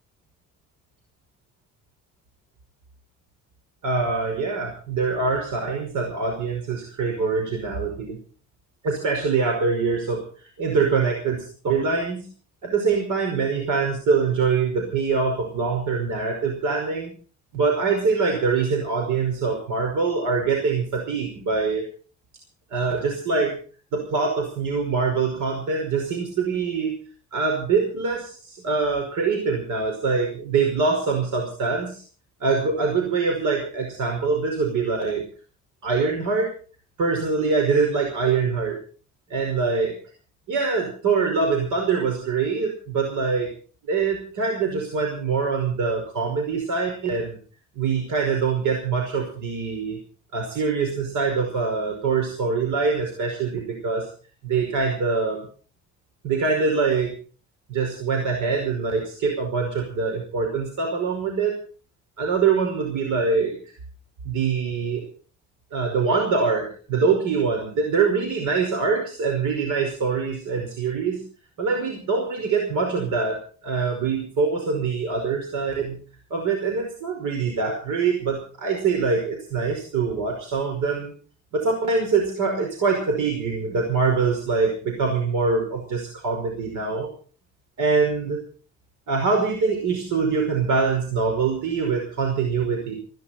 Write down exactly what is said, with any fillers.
Uh, yeah, there are signs that audiences crave originality, especially after years of interconnected storylines. At the same time, many fans still enjoy the payoff of long term narrative planning. But I'd say, like, the recent audience of Marvel are getting fatigued by uh, just like the plot of new Marvel content just seems to be a bit less uh, creative now. It's like they've lost some substance. A, g- a good way of like example of this would be like Ironheart. Personally, I didn't like Ironheart, and like yeah, Thor: Love and Thunder was great, but like it kind of just went more on the comedy side, and we kind of don't get much of the uh, seriousness side of uh, Thor's storyline, especially because they kind of they kind of like just went ahead and like skipped a bunch of the important stuff along with it. Another one would be like the uh, the Wanda arc, the Loki one. Th- They're really nice arcs and really nice stories and series, but like we don't really get much of that. Uh, we focus on the other side of it, and it's not really that great. But I'd say like it's nice to watch some of them. But sometimes it's ki- it's quite fatiguing that Marvel's like becoming more of just comedy now. And uh, how do you think each studio can balance novelty with continuity?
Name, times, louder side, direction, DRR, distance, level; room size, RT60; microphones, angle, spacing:
voice 1, 3.8-8.2 8.8-12.3 12.6-17.1 17.5-21.9 22.7-23.6 23.9-27.0 27.3-32.0 32.4-35.2 35.8-36.6 37.0-38.8 39.3-39.9 40.5-43.5 43.8-47.4 47.8-50.0 50.3-54.1 54.4-55.5 56.2-57.1 57.7-61.6 62.2-63.6 64.2-65.0 65.7-71.2 71.6-76.0 76.3-81.1 81.5-87.1 87.8-88.4 89.1-93.0, right 4 dB, 80° right, 2 dB, 5.3 m, -24 dB
20.0 x 16.0 x 4.4 m, 0.41 s
cardioid pair, 120°, 30 cm